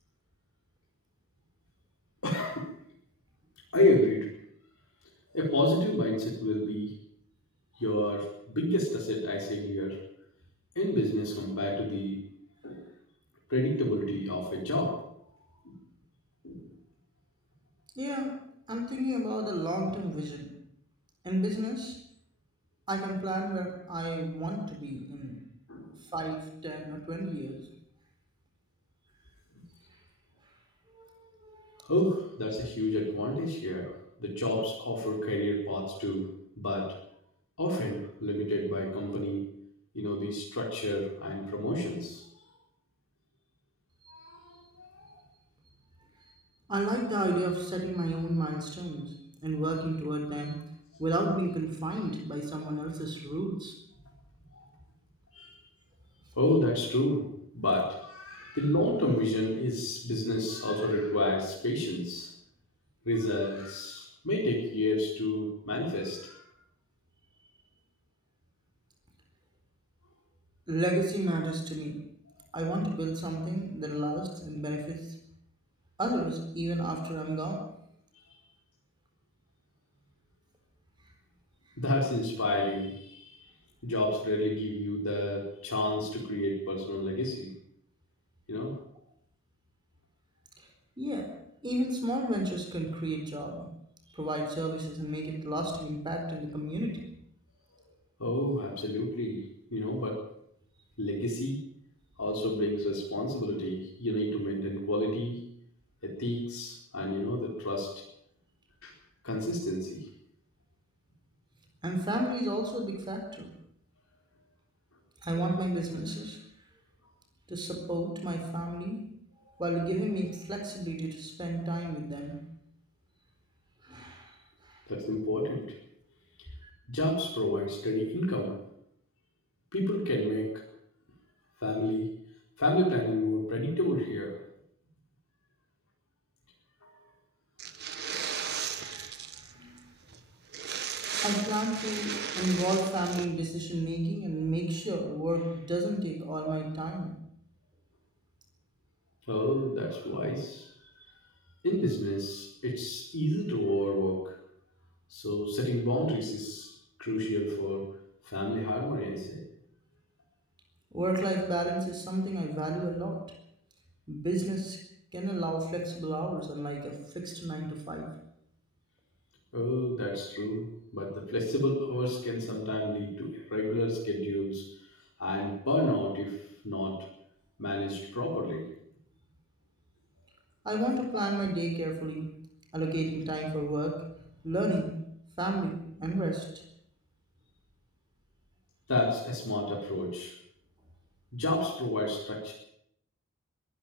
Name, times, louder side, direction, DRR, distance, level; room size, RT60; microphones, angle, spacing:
voice 1, 2.2-2.6 3.7-4.3 5.3-6.9 7.7-10.0 10.7-12.2 12.6-12.8 13.5-14.9 15.6-15.7 16.4-16.6 25.7-25.9 31.8-33.9 34.2-36.3 36.6-36.9 37.6-39.4 39.9-42.2 44.1-45.2 54.5-54.7 55.3-55.5 56.3-57.3 57.5-62.3 63.0-66.4 81.8-83.4 83.8-87.5 88.5-88.7 98.2-99.4 99.7-100.2 101.0-101.6 102.2-105.4 106.0-107.9 108.8-108.9 109.2-110.1 124.9-125.6 126.9-128.5 129.7-130.6 131.6-132.1 132.6-134.3 136.8-136.9 149.3-150.7 151.6-154.4 155.1-156.7 157.0-157.8 158.2-159.4 169.5-170.7 170.9-174.6 175.2-176.9 177.6-178.6 188.9-190.3 191.3-192.5, left 1 dB, 80° left, -2 dB, 4.7 m, -30 dB
voice 2, 18.0-18.3 18.7-20.5 21.2-22.0 22.9-25.3 26.1-27.7 30.9-31.1 31.4-31.7 44.0-44.2 46.7-49.1 49.4-50.6 51.0-53.7 70.7-72.0 72.5-75.1 76.0-77.6 91.0-91.3 91.6-93.7 94.1-97.0 111.8-113.5 115.2-116.4 117.5-119.0 119.6-122.4 123.8-124.3 124.6-124.8 126.6-126.7 138.7-139.8 141.2-147.1 160.9-163.2 164.1-164.8 165.1-168.1 180.6-182.3 182.7-183.9 184.4-184.9 185.4-186.4, right 1 dB, 20° right, 3 dB, 4.3 m, -32 dB
sound 1, 137.6-139.5 139.8-139.9 140.1-140.2 140.5-143.2, right 7 dB, 50° right, 1.6 m, -36 dB
22.5 x 13.0 x 9.1 m, 0.71 s
head